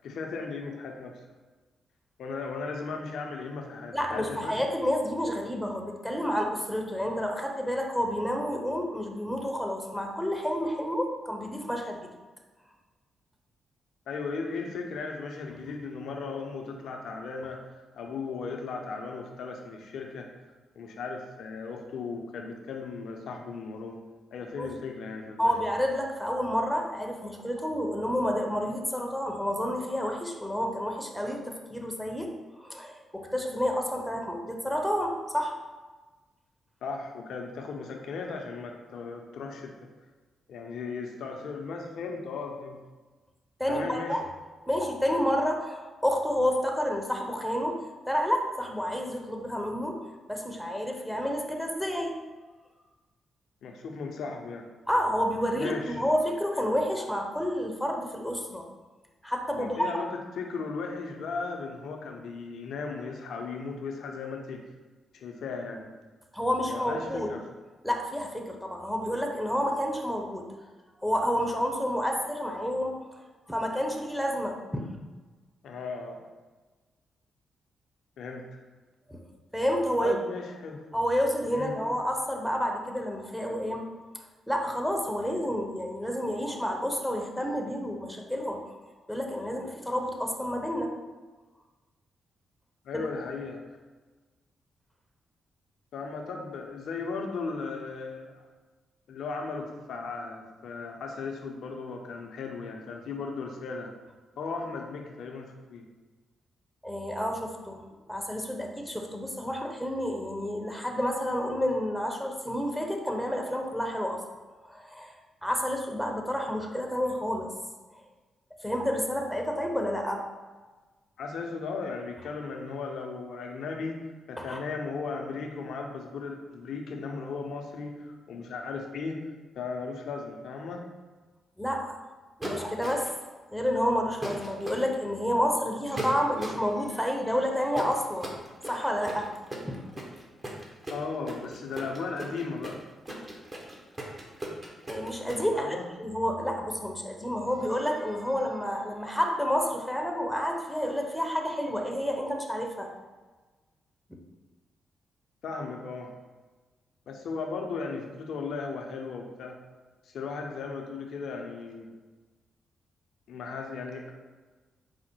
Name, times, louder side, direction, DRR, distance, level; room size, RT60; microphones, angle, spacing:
voice 1, 0.0-1.2 2.2-4.5 14.1-20.3 20.8-24.0 24.3-25.5 36.8-39.7 40.5-42.8 43.7-44.2 53.6-54.7 55.6-56.0 59.6-64.6 65.1-65.9 66.7-67.4 75.6-76.2 78.2-78.4 80.0-80.9 81.5-81.7 92.8-93.6 95.9-98.4 99.1-103.9 104.4-105.8 121.2-124.0 124.3-129.2 129.6-130.9 140.9-142.8 145.5-145.9 155.4-156.1 157.1-159.6 160.0-161.9 163.3-164.1, left 4 dB, 75° left, 2 dB, 0.6 m, -36 dB
voice 2, 3.9-12.0 24.6-24.7 25.4-32.3 32.6-35.6 43.6-44.2 44.7-50.0 50.3-52.2 54.9-58.7 59.2-59.8 66.3-67.3 67.8-70.4 71.0-73.0 73.5-74.8 79.1-79.2 79.5-80.1 80.9-83.8 84.5-88.6 89.1-90.9 92.9-93.0 106.8-107.8 108.1-114.2 114.7-115.2 115.4-117.5 118.6-120.2 124.4-124.6 131.6-132.0 132.4-133.1 133.5-138.3 138.7-139.3 139.7-139.8 144.9-145.7 146.0-152.9, equal, ahead, 2 dB, 0.8 m, -29 dB
sound 1, 132.4-133.2 134.2-134.8 136.0-136.6 137.7-145.4, right 1 dB, 30° right, 1.1 m, -37 dB
4.9 x 2.1 x 4.5 m, 1.3 s
hypercardioid pair, 45°, 0 cm